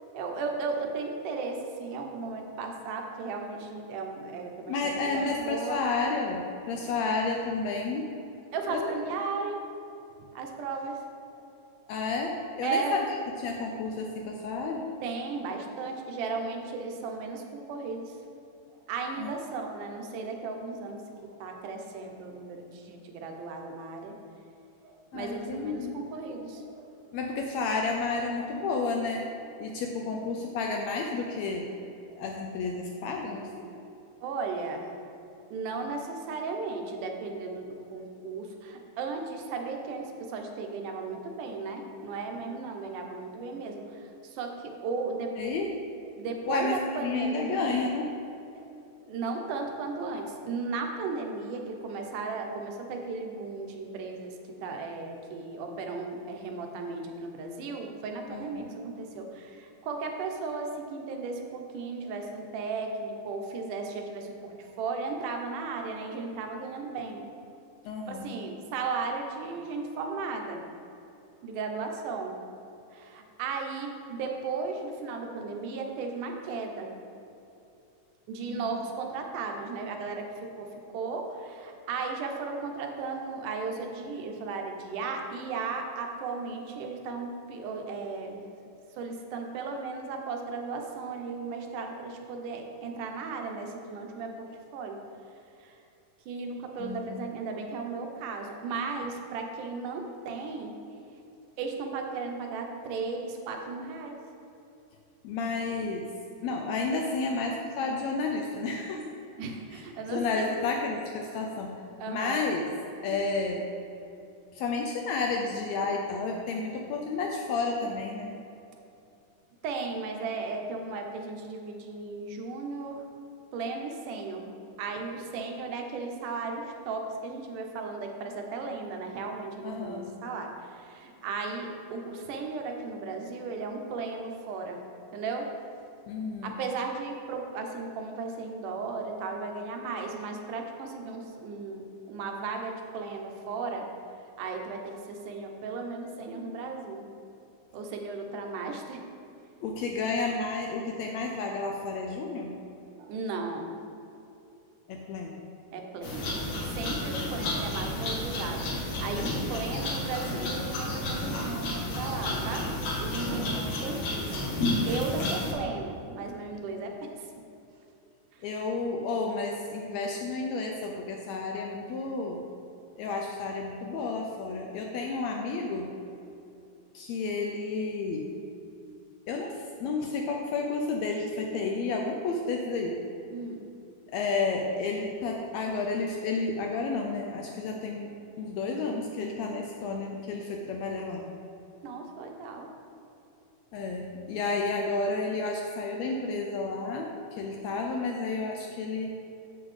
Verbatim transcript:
Eu, eu, eu, eu tenho interesse, sim, em algum momento passar, porque realmente é, um, é também. Mas, é, mas para sua área, para sua área também. Eu faço para minha área as provas. Ah, é? Eu é. nem sabia que tinha concurso assim para sua área. Tem bastante. Geralmente eles são menos concorridos. Ainda são, né? Não sei daqui a alguns anos que está crescendo o número de gente graduada na área, mas ah, eles são menos concorridos. Mas porque sua área é uma área muito boa, né? E tipo, o concurso paga mais do que as empresas pagam? Olha, não necessariamente, dependendo do concurso. Antes, sabia que antes o pessoal de T I ganhava muito bem, né? Não é mesmo não, ganhava muito bem mesmo. Só que ou depois, depois Ué, da pandemia ainda ganha. Não tanto quanto antes. Na pandemia, que começaram, começou a ter aquele boom de empresas que, tá, é, que operam é, remotamente aqui no Brasil, foi na pandemia que isso aconteceu. Qualquer pessoa assim, que entendesse um pouquinho, tivesse um técnico ou fizesse, já tivesse um portfólio, entrava na área, né? E já entrava ganhando bem. Uhum. Tipo assim, salário de gente formada, de graduação. Aí, depois, no final da pandemia, teve uma queda de novos contratados, né? A galera que ficou, ficou. Aí já foram contratando, aí eu sou, de, eu sou da área de I A, e I A atualmente eles estão é, solicitando pelo menos a pós-graduação ali, o mestrado, para a gente poder entrar na área, né? Se tu não tiver portfólio. Que no cabelo da mesa, ainda bem que é o meu caso. Mas, para quem não tem, eles estão querendo pagar três, quatro mil reais. Mas, não, ainda assim é mais que o salário de jornalista, né? Jornalista tá crítica a situação. Uhum. Mas, é, somente na área de I A e tal, tem muita oportunidade fora também, né? Tem, mas é, tem uma época que a gente divide em júnior, pleno e sênior. Aí o sênior é aqueles salários tops que a gente vê falando aí, que parece até lenda, né? Realmente é um uhum. salário. Aí o sênior aqui no Brasil, ele é um pleno fora, entendeu? Uhum. Apesar de, assim, como vai ser em dólar e tal, vai ganhar mais, mas pra te conseguir um, um, uma vaga de pleno fora, aí tu vai ter que ser sênior, pelo menos sênior no Brasil, ou sênior ultramaster. O que ganha mais, o que tem mais vaga lá fora é júnior? Não. É pleno? É pleno. Sempre foi é mais valorizado. Aí o pleno no Brasil tá lá, tá? Eu não sou pleno, mas meu inglês é péssimo. Eu, oh, mas investe no inglês, só porque essa área é muito, eu acho essa área muito boa lá fora. Eu tenho um amigo que ele, eu não, não sei qual foi o curso dele, se foi T I, algum curso desses aí. É, ele tá, agora, ele, ele, agora não, né? Acho que já tem uns dois anos que ele tá na Estônia, que ele foi trabalhar lá. Nossa, legal. É, e aí agora ele, eu acho que saiu da empresa lá, que ele tava, mas aí eu acho que ele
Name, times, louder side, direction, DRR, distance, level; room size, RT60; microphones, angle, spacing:
voice 1, 0.1-5.9 8.5-9.6 9.9-10.0 10.4-11.1 12.6-12.9 15.0-18.2 18.9-24.2 24.8-26.9 30.1-30.2 32.1-32.2 34.2-34.9 35.5-45.3 46.2-47.8 48.5-48.7 49.1-67.2 68.1-70.6 71.4-72.4 72.9-76.9 78.3-88.4 88.9-95.0 95.6-95.7 96.3-100.7 101.6-104.2 109.4-110.6 112.0-112.4 119.6-123.1 123.5-134.8 135.1-135.5 136.4-143.9 144.4-147.1 147.7-149.0 153.0-153.8 155.7-156.3 156.6-162.7 163.0-164.6 164.8-167.3 168.3-168.5 183.3-183.6 191.8-192.7, right 4 dB, 80° right, 3 dB, 2.3 m, -35 dB
voice 2, 4.7-8.1 8.7-8.9 11.9-13.1 13.4-14.9 19.2-19.3 25.1-26.0 27.1-29.3 29.6-31.7 32.2-33.7 45.4-45.7 46.5-48.1 58.3-58.7 67.8-68.4 78.5-78.7 96.8-97.3 105.2-106.1 106.4-109.2 110.1-111.8 112.1-112.7 113.0-113.7 114.5-118.4 129.6-130.1 136.1-136.5 149.6-152.6 154.9-155.5 163.3-164.1 165.1-165.3 168.4-172.4 173.0-175.9 176.9-178.3 179.3-183.0 184.1-188.1 188.4-191.3 193.7-199.1, left 3 dB, 85° left, 1 dB, 1.6 m, -31 dB
sound 1, 156.0-165.5, left 1 dB, 65° left, 2.4 m, -31 dB
7.8 x 7.6 x 3.2 m, 2.7 s
omnidirectional pair, 3.7 m